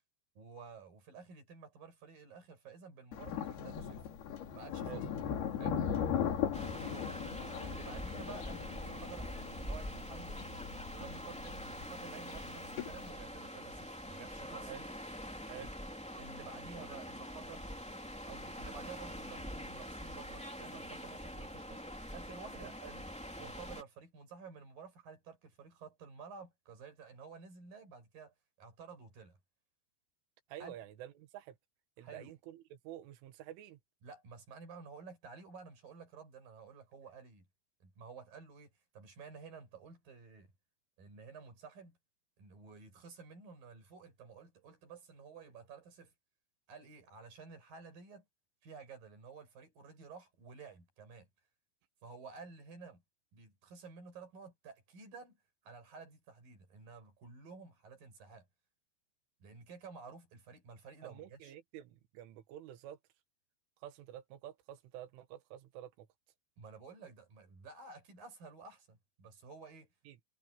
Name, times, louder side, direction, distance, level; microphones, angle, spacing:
voice 1, 0.3-4.0 4.5-5.0 5.6-5.9 6.6-7.2 7.6-10.5 10.9-14.7 16.2-17.8 18.3-23.1 23.4-29.4 30.6-30.7 32.0-32.3 34.0-37.5 37.8-40.5 41.0-42.0 42.4-46.1 46.7-48.2 48.6-51.3 52.0-53.0 53.3-55.4 55.6-58.5 59.4-61.5 66.6-69.9, right 5 dB, 45° right, 8.5 m, -52 dB
Thunder, 3.1-13.1, left 8 dB, 55° left, 4.2 m, -39 dB
sound 1, 6.5-23.8, equal, 5° left, 1.3 m, -45 dB
voice 2, 30.5-31.6 32.0-33.8 61.0-63.0 63.8-66.1 70.1-70.2, right 12 dB, 75° right, 4.2 m, -49 dB
omnidirectional pair, 5.8 m